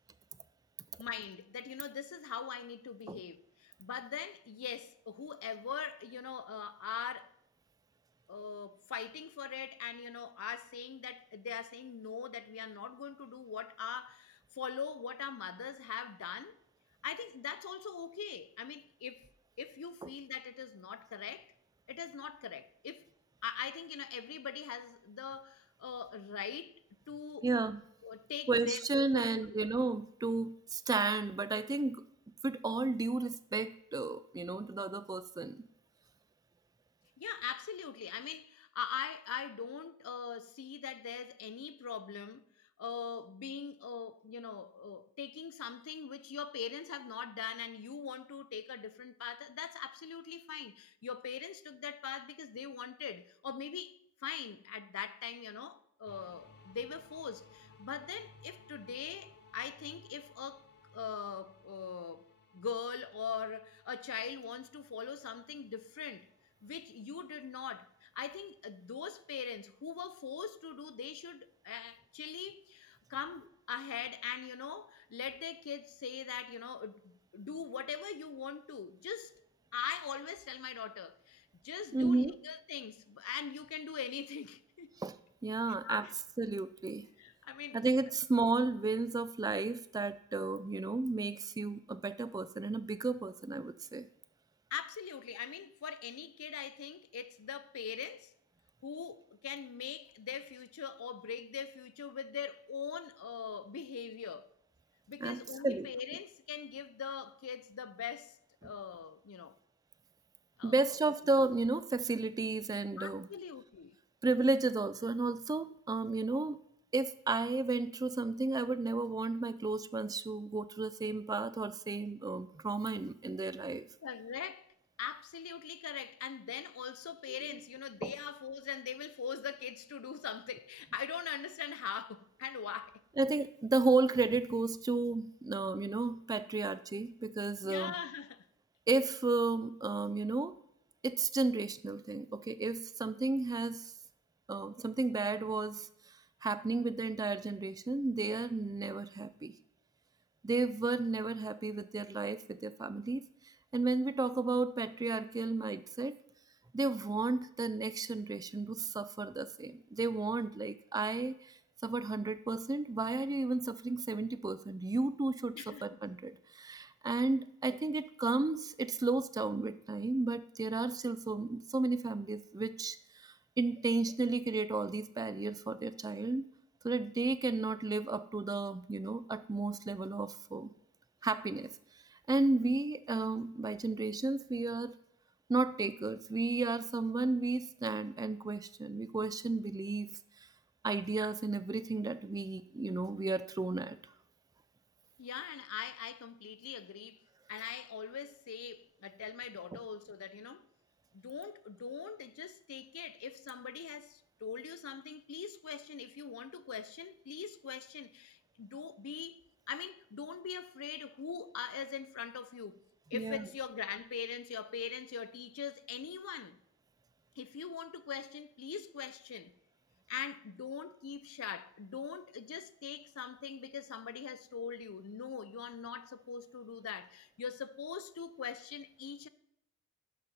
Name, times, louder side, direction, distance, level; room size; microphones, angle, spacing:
voice 1, 1.0-7.3 8.3-16.6 17.0-19.2 19.6-21.5 21.9-23.1 23.4-26.8 27.1-27.5 28.0-29.6 37.2-42.5 42.8-60.6 60.9-62.2 62.5-66.3 66.6-79.3 79.7-84.9 85.8-86.1 87.2-87.8 94.7-98.3 98.8-104.5 105.1-108.4 108.6-109.6 110.6-110.7 113.0-114.0 124.0-124.7 125.0-133.0 137.6-138.4 165.5-166.0 195.2-197.2 197.5-200.6 201.1-209.4 209.7-212.8 213.1-216.6 217.4-219.5 220.1-229.3, left 7 dB, 75° left, 0.5 m, -42 dB
voice 2, 27.4-27.8 28.5-32.0 32.4-35.6 81.9-82.4 85.0-85.2 85.4-86.1 86.4-87.0 87.7-94.1 105.2-105.9 110.6-113.3 114.2-116.6 116.9-123.9 127.4-127.6 128.0-128.1 133.2-137.9 138.9-140.6 141.0-143.9 144.5-149.5 150.4-156.2 156.7-176.5 176.8-180.7 181.2-181.7 182.1-185.0 185.5-190.1 190.8-194.0 213.1-213.5, right 3 dB, 15° right, 0.3 m, -33 dB
sound 1, 56.1-68.6, left 4 dB, 50° left, 0.9 m, -62 dB
11.5 x 4.1 x 5.3 m
head